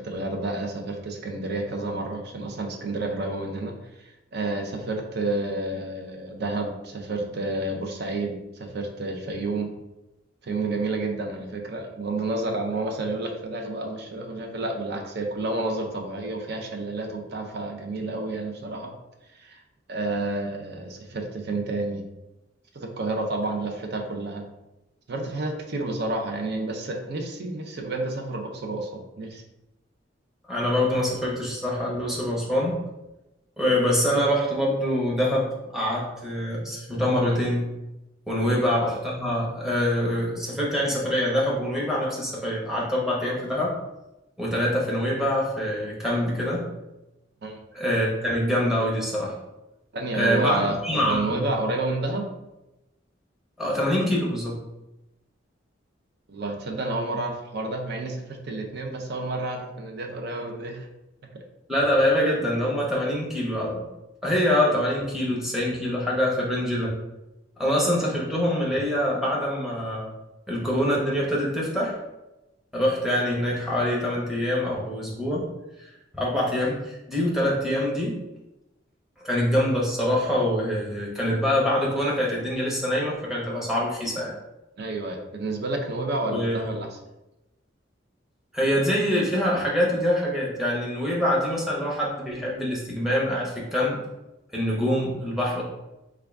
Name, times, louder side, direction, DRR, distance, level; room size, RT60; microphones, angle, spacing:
voice 1, 0.0-9.7 10.4-18.9 19.3-19.6 19.9-22.0 22.7-24.4 25.1-29.4 38.4-38.6 47.4-47.6 49.9-52.3 56.3-60.9 84.8-86.9, right 2 dB, 60° right, 3 dB, 0.6 m, -30 dB
voice 2, 30.5-32.8 33.6-37.8 38.3-43.7 44.4-46.7 47.7-49.4 50.1-51.4 53.6-54.6 61.7-63.9 64.2-67.0 67.6-70.1 70.5-71.9 72.7-75.5 76.1-78.2 79.2-84.3 86.3-86.8 88.5-94.0 94.5-95.6, equal, ahead, -5 dB, 0.8 m, -25 dB
3.6 x 2.3 x 3.4 m, 0.96 s
head